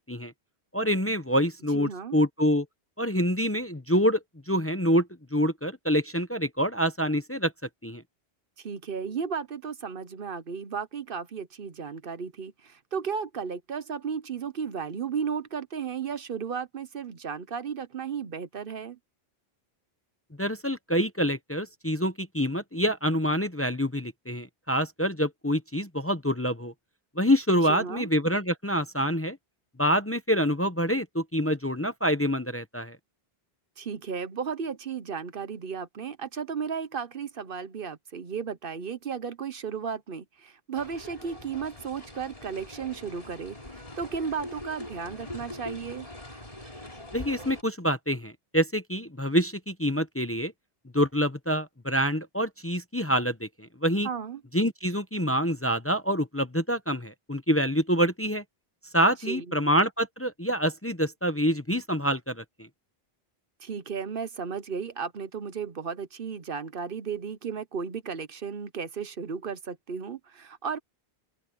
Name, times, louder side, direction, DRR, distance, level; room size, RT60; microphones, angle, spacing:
voice 1, 0.7-2.6 3.0-4.2 4.5-7.5 7.8-8.0 20.4-26.7 27.2-29.4 29.8-33.0 47.1-50.5 50.9-54.1 54.5-58.4 58.9-62.7, equal, 15° left, 0.8 m, -26 dB
voice 2, 1.7-2.2 8.6-19.0 27.6-28.1 33.8-46.1 54.0-54.4 59.3-59.4 63.6-70.8, right 6 dB, 60° right, 1.1 m, -34 dB
sound 1, 40.7-47.6, left 1 dB, 35° left, 4.3 m, -43 dB
open air
omnidirectional pair, 1.0 m